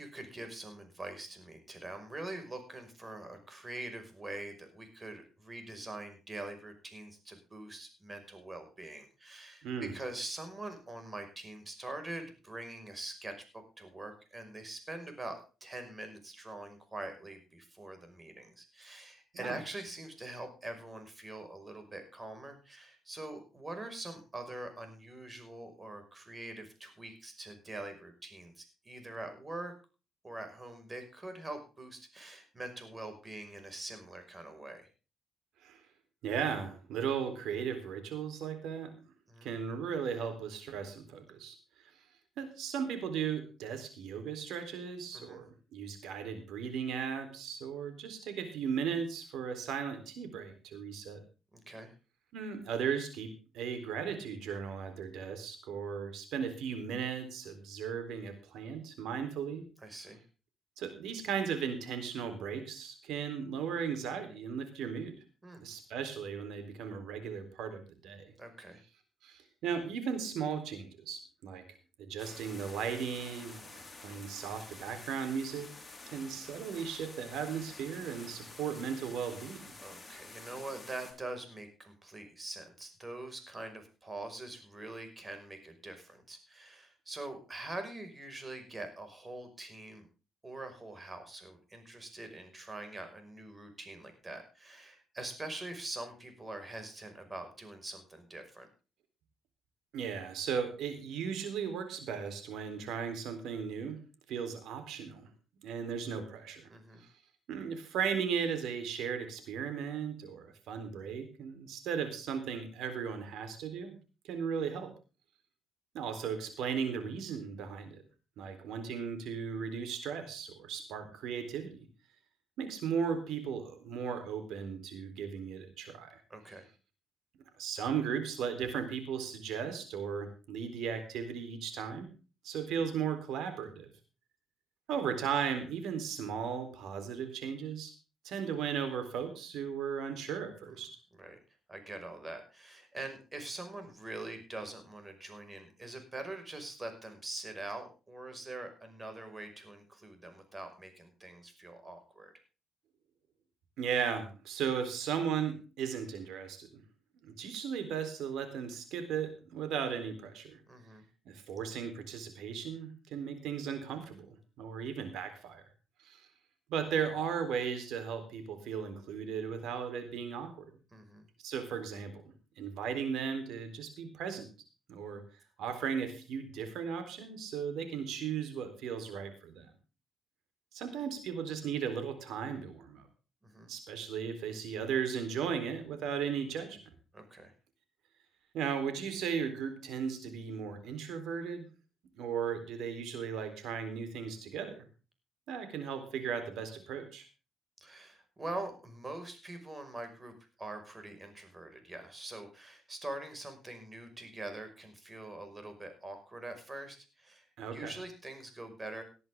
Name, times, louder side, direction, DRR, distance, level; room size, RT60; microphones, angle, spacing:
voice 1, 0.0-29.7 30.2-34.8 39.3-39.5 45.1-45.4 51.5-51.9 59.8-60.2 65.4-65.6 68.4-68.8 79.8-90.1 90.4-98.7 106.7-107.0 126.3-126.7 140.7-140.8 141.2-141.4 141.7-152.3 160.7-161.0 170.9-171.2 183.4-183.7 187.1-187.5 197.8-209.0, right 2 dB, 25° right, 7 dB, 5.6 m, -44 dB
voice 2, 9.6-9.9 19.3-19.5 35.6-35.8 36.2-38.9 39.4-41.6 42.4-51.2 52.3-59.7 60.8-65.1 65.6-68.3 69.2-71.6 72.0-75.7 76.1-79.6 99.9-104.0 104.3-105.3 105.6-106.7 107.5-113.9 114.2-114.9 115.9-118.0 118.4-121.9 122.6-126.2 127.6-132.1 132.4-133.9 134.9-137.9 138.2-140.9 153.8-156.8 157.2-160.6 161.3-165.6 166.0-166.3 166.7-170.7 171.4-172.2 172.6-174.5 174.9-175.2 175.6-179.7 180.7-183.1 183.7-186.8 188.5-191.6 192.2-194.8 195.5-197.2 207.6-207.9, right 7 dB, 85° right, 9 dB, 3.9 m, -36 dB
sound 1, 72.2-81.1, left 3 dB, 20° left, 4.9 m, -50 dB
18.5 x 11.0 x 3.7 m, 0.33 s
cardioid pair, 90°, 0 cm